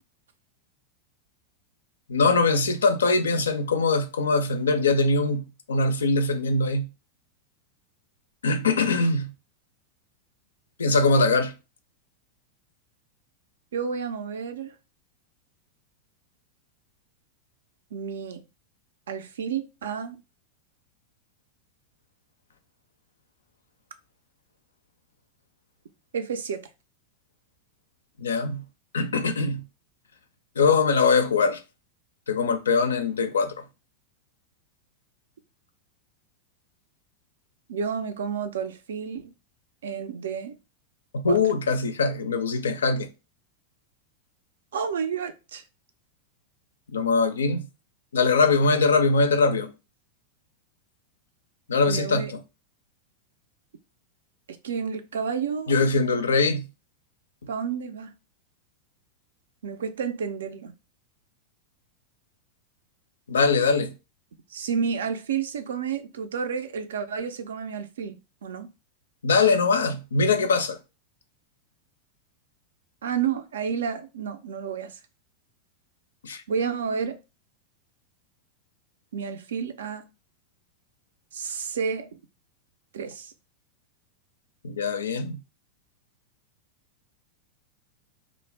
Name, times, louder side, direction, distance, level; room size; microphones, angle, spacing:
voice 1, 2.1-6.9 8.4-9.3 10.8-11.5 28.2-28.6 28.9-29.6 30.6-31.6 32.3-33.6 41.2-43.1 46.9-47.7 48.1-49.7 51.7-52.4 55.7-56.7 63.3-63.9 69.2-70.8 76.2-76.4 84.6-85.4, left 4 dB, 70° left, 0.4 m, -22 dB
voice 2, 13.7-14.8 17.9-18.4 19.1-20.2 26.1-26.7 37.7-39.3 39.8-40.6 41.3-41.4 44.7-45.6 51.9-52.3 54.5-55.7 57.5-58.1 59.6-60.7 64.5-68.7 73.0-75.0 76.5-77.2 79.1-80.1 81.3-82.2 82.9-83.3, right 6 dB, 65° right, 0.3 m, -30 dB
2.4 x 2.0 x 3.2 m
figure-of-eight pair, 90°, 0 cm